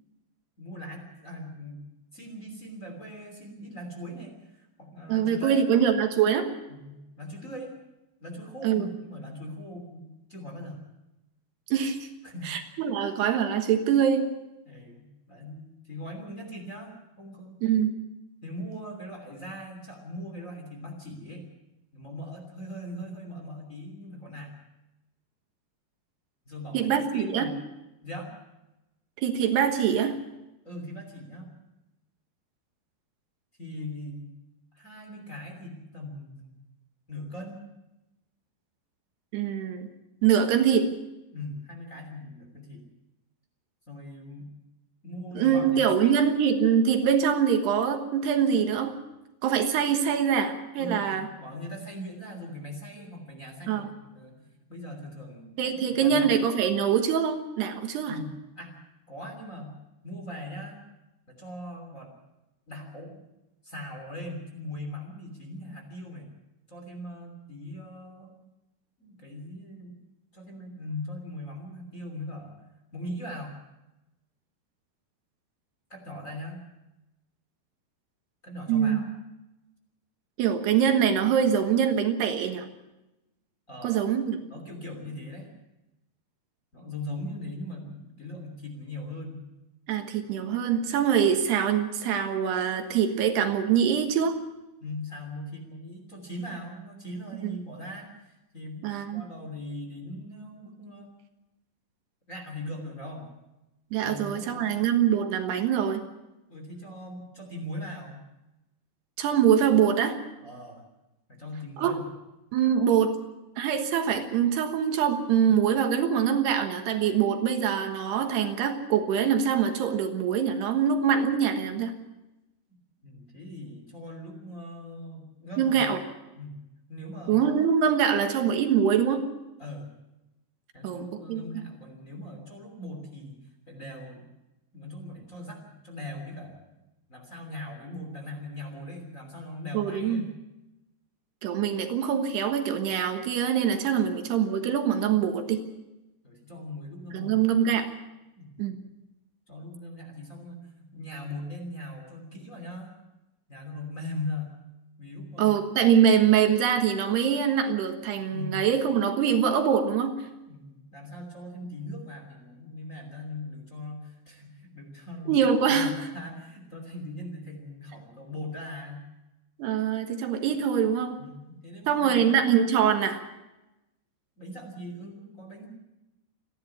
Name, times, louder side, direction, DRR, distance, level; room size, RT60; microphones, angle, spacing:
voice 1, 0.6-1.8 2.1-5.8 6.7-7.7 8.2-10.8 12.2-12.6 14.6-16.9 17.2-17.6 18.4-21.4 21.9-24.5 26.4-27.5 28.0-28.3 30.6-31.5 33.6-34.3 34.7-36.5 37.1-37.6 41.3-42.8 43.9-44.5 45.0-46.2 50.8-53.8 54.1-55.6 55.9-56.3 58.0-58.3 58.6-58.8 59.1-59.8 60.0-60.8 61.4-62.1 62.7-63.2 63.6-66.3 66.7-68.4 69.0-69.9 70.3-72.5 72.9-73.5 75.9-76.6 78.4-79.0 83.7-84.0 84.5-85.5 86.7-89.4 94.8-98.8 99.1-101.1 102.3-103.3 104.0-104.8 106.5-108.2 110.4-110.8 111.3-112.1 123.0-125.8 126.4-126.6 126.9-127.4 127.8-128.2 129.6-129.9 130.7-133.4 133.7-134.2 134.7-136.6 137.1-140.2 144.0-144.1 146.2-147.3 148.4-148.5 149.5-152.9 153.5-154.5 155.0-155.6 158.3-158.6 160.5-165.4 165.6-169.1 171.2-172.3 174.4-175.7, left 1 dB, 20° left, 2 dB, 3.0 m, -40 dB
voice 2, 5.1-6.5 8.6-8.9 11.7-12.1 12.5-14.3 17.6-17.9 26.7-27.5 29.2-30.2 39.3-39.9 40.2-40.9 45.4-49.0 49.4-51.3 53.7-53.9 55.6-58.2 78.7-79.1 80.4-82.7 83.8-84.4 89.9-94.4 97.4-97.6 98.8-99.2 103.9-106.0 109.2-110.2 111.8-112.0 112.5-113.2 113.6-122.0 125.6-126.0 127.3-129.2 130.8-131.6 139.7-140.3 141.4-145.6 147.1-147.9 148.6-148.8 155.4-160.2 165.3-165.9 169.6-171.2 171.9-173.2, right 8 dB, 75° right, 6 dB, 3.5 m, -24 dB
28.0 x 10.5 x 8.6 m, 0.97 s
omnidirectional pair, 4.8 m